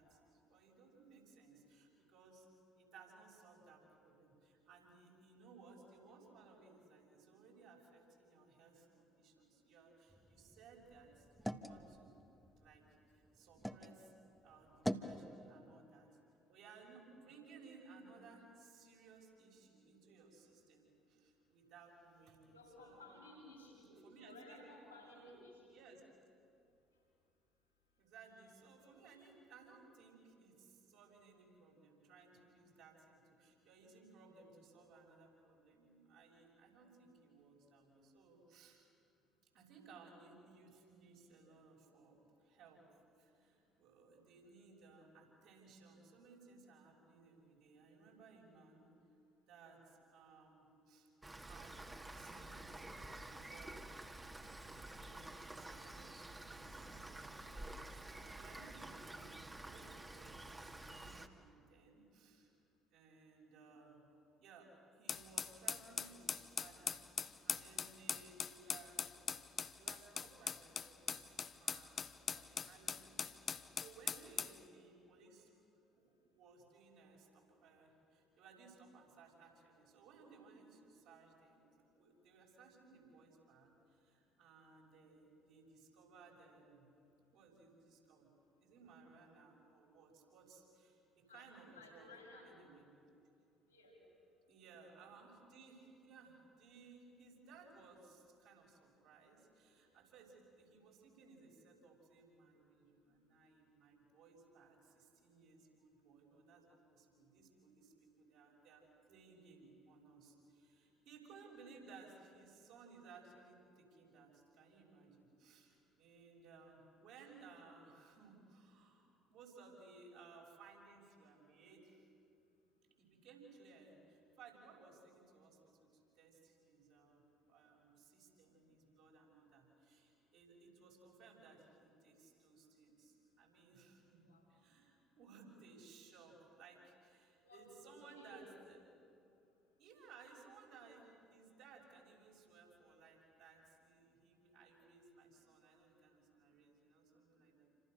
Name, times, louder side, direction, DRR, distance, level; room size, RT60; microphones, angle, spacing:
voice 1, 0.0-2.5 2.8-12.2 12.6-14.1 14.4-16.2 16.5-23.1 24.0-24.6 25.7-26.0 28.0-38.9 39.5-48.9 49.5-51.1 51.4-53.9 55.0-62.5 62.9-64.0 64.4-69.1 69.8-72.0 72.3-75.5 75.9-86.9 87.3-88.3 88.6-92.1 92.4-92.9 94.5-122.1 123.0-138.8 139.8-147.7, right 4 dB, 60° right, -1 dB, 6.6 m, -61 dB
sound 1, 10.1-13.9 14.3-15.2, equal, ahead, 1.6 m, -45 dB
voice 2, 22.5-25.7 28.8-29.3 32.2-32.3 52.4-52.5 52.9-53.0 77.1-77.2 91.3-92.5 93.7-94.0 134.2-134.4 137.4-137.8 138.1-138.5, left 1 dB, 90° left, -4 dB, 6.7 m, -58 dB
Rain, 51.2-61.3, right 2 dB, 15° right, 2.1 m, -50 dB
sound 2, 65.1-74.6, left 6 dB, 40° left, 1.0 m, -41 dB
29.0 x 26.5 x 6.8 m, 2.6 s
figure-of-eight pair, 50°, 0 cm